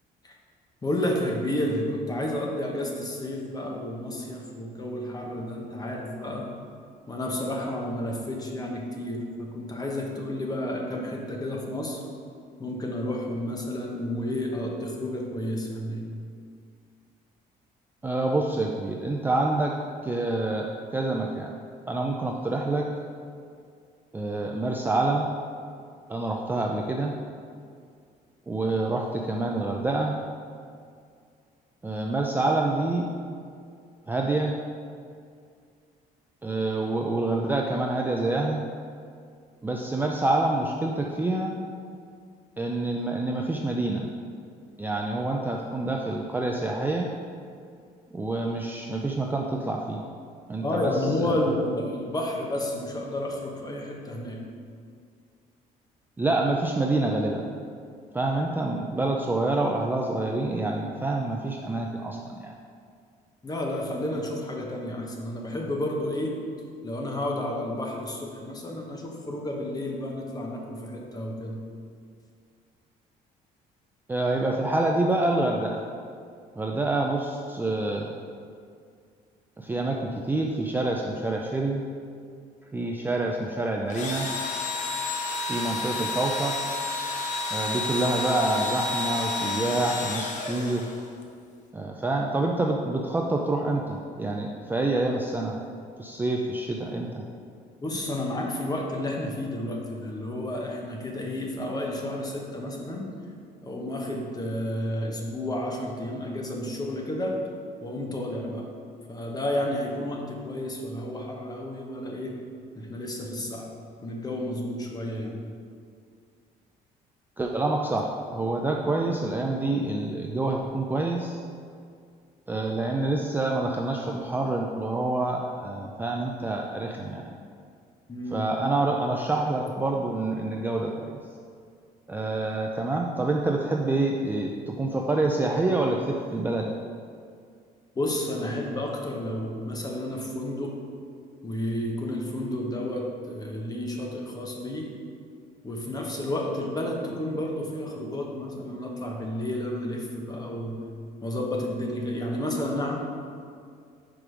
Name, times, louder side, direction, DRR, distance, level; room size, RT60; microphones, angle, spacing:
voice 1, 0.8-6.5 7.1-12.0 12.6-16.1 50.6-54.5 63.4-66.3 66.8-71.6 97.8-103.1 103.6-107.4 107.8-108.7 109.1-112.3 112.8-113.7 114.0-115.4 128.1-128.5 137.9-140.8 141.4-144.9 145.6-150.8 151.2-153.0, left 1 dB, 20° left, 0 dB, 1.0 m, -31 dB
voice 2, 18.0-19.8 20.0-21.5 21.9-22.9 24.1-25.3 26.1-27.1 28.5-30.2 31.8-33.1 34.1-34.5 36.4-38.6 39.6-41.6 42.6-44.1 44.8-47.1 48.1-50.0 50.5-50.9 51.2-51.4 56.2-57.5 58.1-62.5 74.1-75.8 76.6-78.1 79.6-81.8 82.7-84.3 85.4-86.6 87.5-90.9 91.7-95.6 96.0-97.3 117.4-121.4 122.5-127.3 128.3-131.2 132.1-136.7, right 2 dB, 10° right, 0 dB, 0.4 m, -27 dB
Engine / Drill, 83.9-91.2, left 3 dB, 45° left, 0.9 m, -30 dB
4.9 x 4.6 x 5.0 m, 2.2 s
cardioid pair, 110°, 17 cm